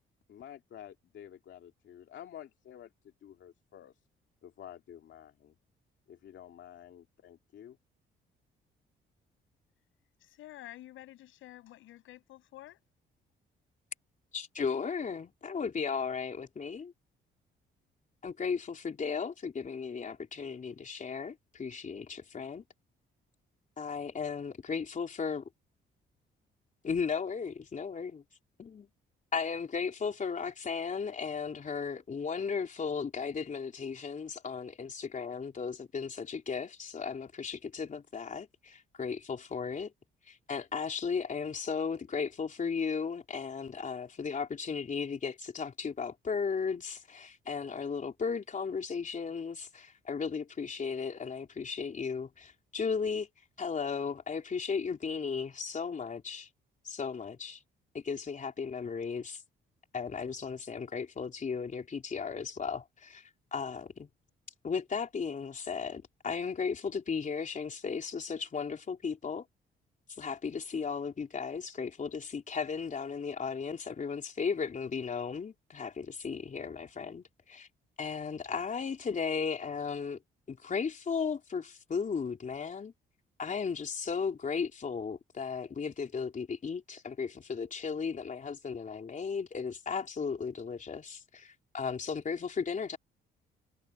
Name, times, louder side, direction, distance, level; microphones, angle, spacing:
voice 1, 0.3-4.0 4.4-5.5 6.1-7.8, left 10 dB, 65° left, 2.5 m, -50 dB
voice 2, 10.2-12.8, left 15 dB, 85° left, 8.0 m, -50 dB
voice 3, 14.3-16.9 18.2-22.6 23.8-25.4 26.8-28.2 28.6-28.9 29.3-39.9 40.3-53.3 53.6-56.5 56.8-57.6 57.9-59.4 59.9-64.1 64.6-69.5 70.1-77.7 78.0-80.2 80.5-82.9 83.4-93.0, left 5 dB, 40° left, 3.8 m, -35 dB
cardioid pair, 90°, 20 cm